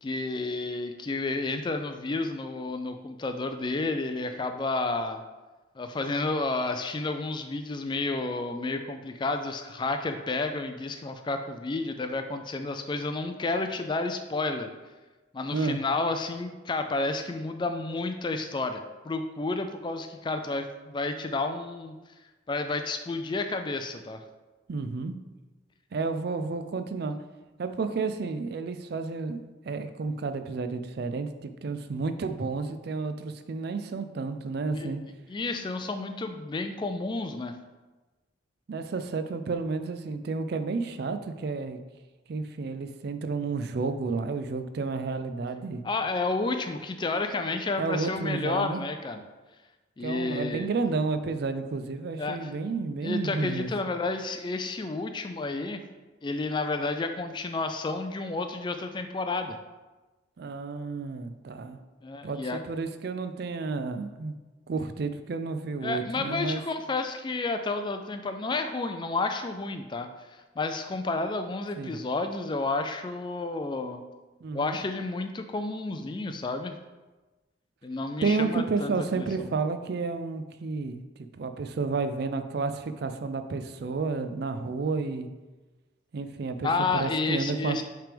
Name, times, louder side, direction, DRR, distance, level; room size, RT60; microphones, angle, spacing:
voice 1, 0.0-5.2 5.8-14.7 15.3-21.9 22.5-24.2 34.7-34.9 35.3-37.6 45.8-49.2 50.0-50.7 52.2-52.5 53.0-55.8 56.2-59.6 62.0-62.6 65.8-70.1 70.6-74.0 74.5-76.8 77.8-79.5 86.6-87.8, left 3 dB, 25° left, 7 dB, 0.3 m, -31 dB
voice 2, 24.7-25.2 25.9-27.2 27.6-29.4 29.7-35.0 38.7-41.8 42.3-45.8 47.8-48.8 50.0-53.7 60.4-61.8 62.2-64.3 64.7-66.6 71.8-72.0 74.4-74.8 78.2-81.0 81.3-85.3 86.1-87.8, right 4 dB, 50° right, 9 dB, 0.4 m, -31 dB
6.0 x 3.4 x 5.0 m, 1.2 s
head